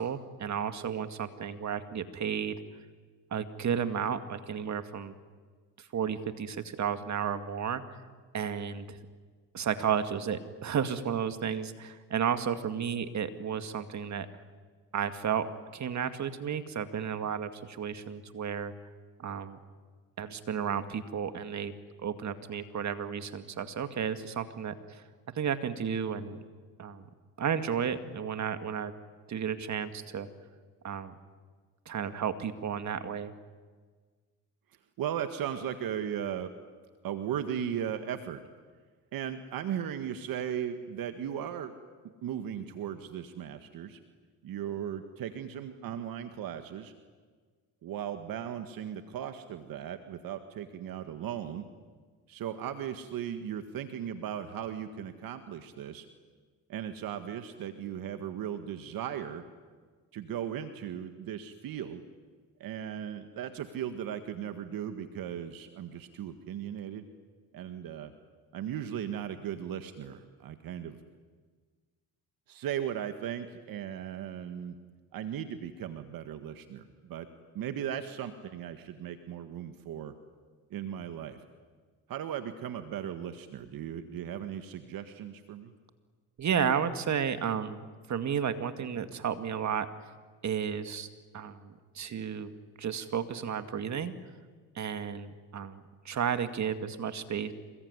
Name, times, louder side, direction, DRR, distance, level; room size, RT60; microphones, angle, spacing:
voice 1, 0.0-2.5 3.3-5.1 5.8-7.8 8.3-9.0 9.5-14.3 14.9-15.5 15.7-18.7 19.2-19.6 20.2-21.7 22.0-25.0 25.3-26.4 26.8-27.1 27.4-28.9 29.3-30.3 30.8-31.1 31.9-33.3 86.4-87.8 88.1-89.9 90.4-91.1 91.3-92.5 92.8-94.1 94.8-97.5, right 7 dB, 45° right, 9 dB, 2.2 m, -32 dB
voice 2, 35.0-36.5 37.0-38.4 39.1-41.7 42.2-44.0 44.4-46.9 47.8-51.6 52.3-56.1 56.7-59.4 60.1-62.0 62.6-67.1 67.5-68.1 68.5-71.0 72.5-74.7 75.1-77.3 77.5-80.1 80.7-81.4 82.1-85.7, right 9 dB, 65° right, 8 dB, 1.8 m, -37 dB
27.5 x 22.0 x 9.8 m, 1.5 s
supercardioid pair, 80°, 37 cm